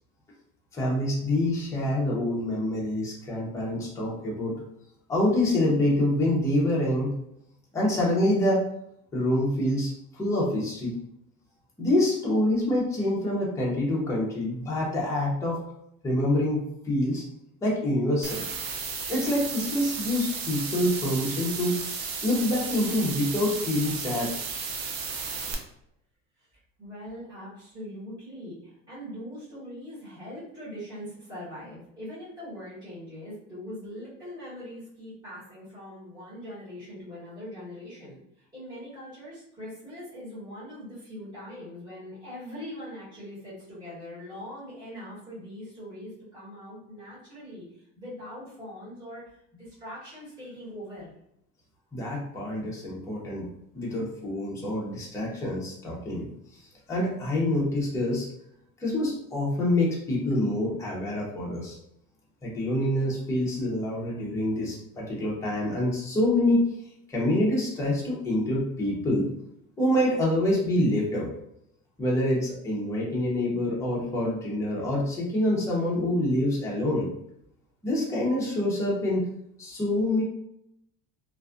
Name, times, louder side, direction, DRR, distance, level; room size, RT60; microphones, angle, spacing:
voice 1, 0.7-4.5 5.1-7.1 7.7-8.6 9.1-11.0 11.8-15.6 16.0-17.2 17.6-18.5 19.1-21.8 22.2-24.3 51.9-53.5 53.7-56.3 56.9-58.3 58.8-61.8 62.4-66.6 67.1-69.3 69.8-71.3 72.0-77.1 77.8-79.3 79.6-80.2, left 1 dB, 10° left, -5 dB, 0.5 m, -26 dB
sound 1, 18.2-25.5, right 5 dB, 85° right, 0.6 m, -34 dB
voice 2, 26.8-51.1, equal, 10° right, -12 dB, 1.2 m, -42 dB
2.5 x 2.3 x 2.3 m, 0.76 s
cardioid pair, 155°, 35 cm